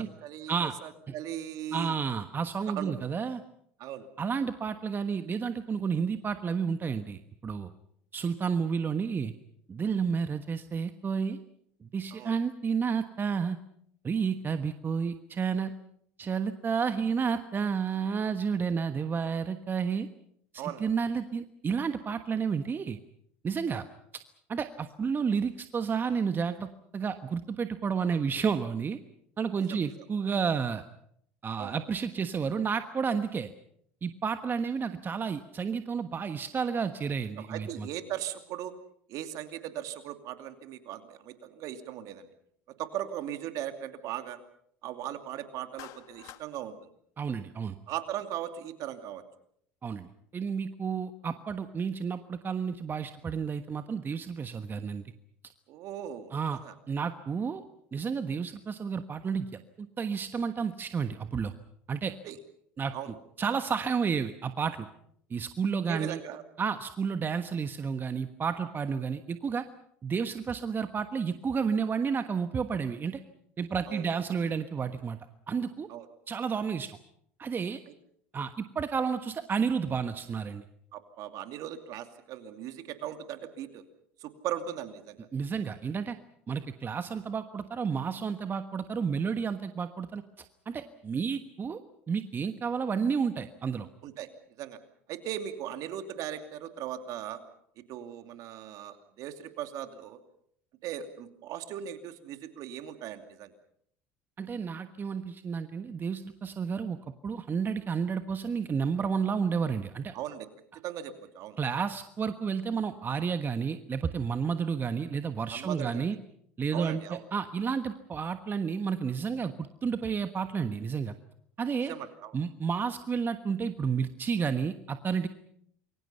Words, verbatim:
'కలికి ఆ! సంకలి' ఆ! ఆ సాంగ్ అవును. ఉంటుంది కదా! అవును. అలాంటి పాటలు గాని, లేదంటే కొన్ని కొన్ని హిందీ పాటలవి ఉంటాయండి. ఇప్పుడు 'సుల్తాన్' మూవీలోని 'దిల్ మేరా జైసే కోయి డిష్ అవును. అంటీనా తా ప్రీ కభీ కోయి చానల్ చల్తా హీ నా తా జుడే నాది వైర్ కహీ అవునండి. సిగ్నల్ ది' ఇలాంటి పాటలనేవేంటి నిజంగా అంటే ఆ ఫుల్లు లిరిక్స్‌తో సహా నేను జాగ్రత్తగా గుర్తుపెట్టుకోవడం అనే విషయంలోని నన్ను కొంచెం నిజం. నిజం. ఎక్కువగా ఆహ్, అవును. అప్రిషియేట్ చేసేవారు. నాకు కూడా అందుకే ఈ పాటలనేవి నాకు చాలా ఇ సంగీతంలో బా ఇష్టాలుగా చేరాయండి ఇష్టం. అయితే ఇవైతే ఏ మాత్రం. దర్శకుడు, ఏ సంగీత దర్శకుడు పాటలంటే మీకు అమి అమితంగా ఇష్టం ఉండేదండి? ప్రతి ఒక్కరికి ఒక మ్యూజిక్ డైరెక్టర్ అంటే బాగా ఆహ్, వాళ్ళు పాడే పాటలు కొద్దిగా ఇష్టంగా ఉంటుంది. అవునండి. అవును. ఆ తరం కావచ్చు, ఈ తరం కావచ్చు. అవునండి. ఇది మీకు అప్పడు నేను చిన్నప్పటి కాలం నుంచి బా ఇష్టపడిందయితే మాత్రం 'దేవిశ్రీ ప్రసాద్' గారినండి. ఓహ్! ఆ! నిజంగా. నాకు నిజంగా 'దేవిశ్రీ ప్రసాద్' గారి పాటలంటే ఎంత ఇష్టమంటే అంత ఇష్టమండి అప్పట్లో. అంటే అంటే నాకు అవును. చాలా సహాయం అయ్యేవి ఆ పాటలు. ఈ స్కూల్‌లో ఏ గాని విధంగా? ఆ! స్కూల్‌లో డాన్సులేసేయడం గాని, పాటలు పాడడం గాని, ఎక్కువగా 'దేవిశ్రీ ప్రసాద్' గారి పాటలే ఎక్కువగా వినేవాడిని. నాకవి ఉపయోగపడేవి. అంటే నేను ప్రతి అవును. డాన్సులు వేయడానికి వాటికి మాట. అందుకు అవును. చాలా దారుణంగా ఇష్టం. అదే అయి ఆ! ఇప్పటి కాలంలో చూస్తే అనిరుద్ బా నచ్చుతున్నారండి. అబ్బబ్బా! అన్ని రోజులు క్లాసికల్‌గా మ్యూజిక్ ఎట్లా ఉంటుందంటే బీట్ సూపర్ ఉంటుందండి నిజంగా. నిజంగా. ఏంటంటే, మనకి క్లాస్ ఎంత బాగా కొడతారో, మాసు అంతే బాగా కొడతారు. మెలోడీ అంతే బాగా కొడతారు. అంటే మీకు, మీకేం కావాలో అవన్నీ ఉంటాయి అందులో. ఉంటాయి. నిజంగానే. అయితే మీకు 'అనిరుద్' డైరెక్టరు, తర్వాత ఇటు మన 'దేవిశ్రీ ప్రసాద్‌లో' అంటే పాజిటివ్, నెగెటివ్స్ మ్యూజిక్‌లో ఏముంటాయండి నిజంగా? అంటే నాకేమనిపించిందంటే అండి, 'దేవిశ్రీ ప్రసాద్' గారు ఒకప్పుడు వందకి వంద శాతం ఇంక నంబర్ వన్‌లా ఉండేవారండి. అంటే అవునండి. ఖచ్చితంగా చెప్పొచ్చు. అవును. క్లాసిక్ వరకు వెళ్తే మనం 'ఆర్య' గాని, లేపోతే 'మన్మధుడు' గాని, లేదా 'వర్షం' 'మన్మధుడు' గాని, గాని లేదు అవునండి. అంటే అవును. ఆ! ఇలాంటి పాటలన్నీ మనకు నిజంగా గుర్తుండిపోయే పాటలండి నిజంగా. అదే నిజమండి. అవును. మ్ మాస్‌కి వెళ్ళినట్టుంటే ఇప్పుడు 'మిర్చి' గాని, 'అత్తారింటికి'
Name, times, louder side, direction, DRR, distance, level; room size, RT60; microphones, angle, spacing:
voice 1, 0.0-0.5 0.8-2.0 2.7-3.0 3.8-4.1 12.1-12.3 20.6-20.9 29.7-29.9 31.6-31.7 37.4-38.7 39.1-42.3 42.8-44.4 44.8-46.9 47.9-49.2 55.7-56.7 62.2-62.4 62.9-63.1 65.9-66.4 73.9-74.0 75.9-76.1 80.9-83.8 84.2-85.3 94.0-94.3 94.6-94.8 95.1-97.4 97.8-100.2 100.8-103.5 110.1-110.5 110.8-111.6 115.5-116.0 116.7-117.2 121.9-122.4, right 11 dB, 60° right, 8 dB, 2.6 m, -38 dB
voice 2, 1.7-3.4 4.2-7.7 8.1-9.3 9.7-11.4 11.8-13.6 14.0-15.7 16.2-20.1 20.5-23.0 23.4-23.8 24.1-24.2 24.5-26.7 26.9-29.0 29.4-30.8 31.4-33.5 34.0-37.9 47.2-47.8 49.8-55.0 56.3-56.6 56.9-57.6 57.9-59.5 59.8-61.5 61.9-62.1 62.8-62.9 63.4-64.9 65.3-66.2 66.6-69.6 70.0-73.2 73.6-75.2 75.5-75.9 76.3-77.0 77.4-77.8 78.3-80.6 85.3-86.2 86.5-91.8 92.1-93.9 104.4-107.0 107.2-110.1 111.6-116.2 116.6-121.1 121.6-121.9 122.3-125.3, right 6 dB, 30° right, 9 dB, 1.3 m, -31 dB
Clapping, 45.8-46.5, left 16 dB, 60° left, 1.4 m, -47 dB
28.0 x 23.0 x 5.6 m, 0.67 s
hypercardioid pair, 80°, 7 cm